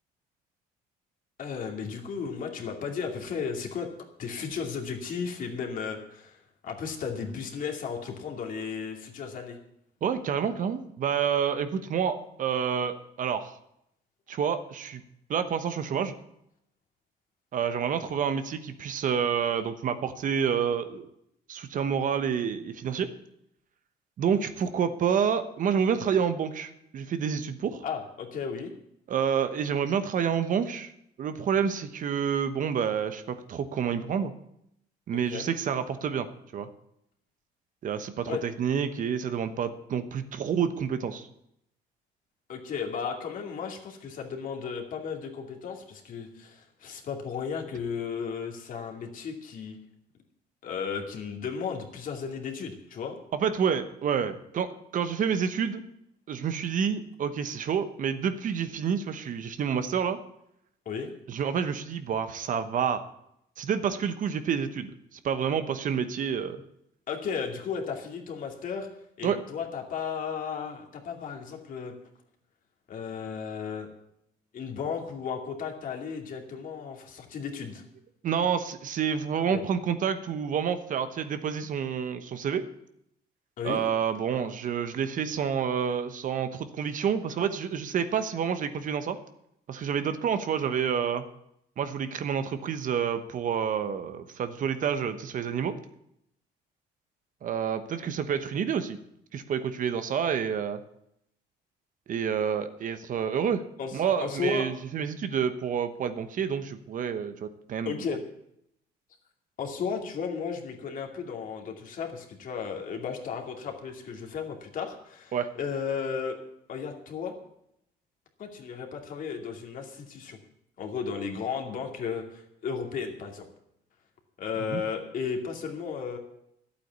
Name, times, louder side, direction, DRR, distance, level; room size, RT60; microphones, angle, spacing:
voice 1, 1.4-9.6 27.8-28.7 35.3-35.5 38.3-38.4 42.5-49.8 50.6-53.1 60.9-61.1 67.1-68.9 69.2-71.9 72.9-73.9 74.5-77.8 79.5-79.6 83.6-83.8 103.8-104.7 107.8-108.2 109.6-116.4 116.7-117.4 118.4-120.4 120.8-123.5 124.4-126.2, left 6 dB, 55° left, 2 dB, 2.5 m, -34 dB
voice 2, 10.0-13.5 14.3-15.0 15.3-16.1 17.5-21.1 21.5-23.1 24.2-27.8 29.1-30.9 31.2-34.3 35.1-36.3 36.5-36.7 37.8-41.3 53.4-55.8 56.3-60.2 61.3-63.0 63.6-66.6 69.2-69.4 78.2-82.6 83.6-89.2 89.7-91.2 91.8-95.8 97.4-99.0 99.3-100.8 102.1-103.6 103.9-108.2 115.3-115.5 124.7-124.8, right 7 dB, 50° right, 10 dB, 1.1 m, -28 dB
11.5 x 8.6 x 8.1 m, 0.77 s
cardioid pair, 110°, 17 cm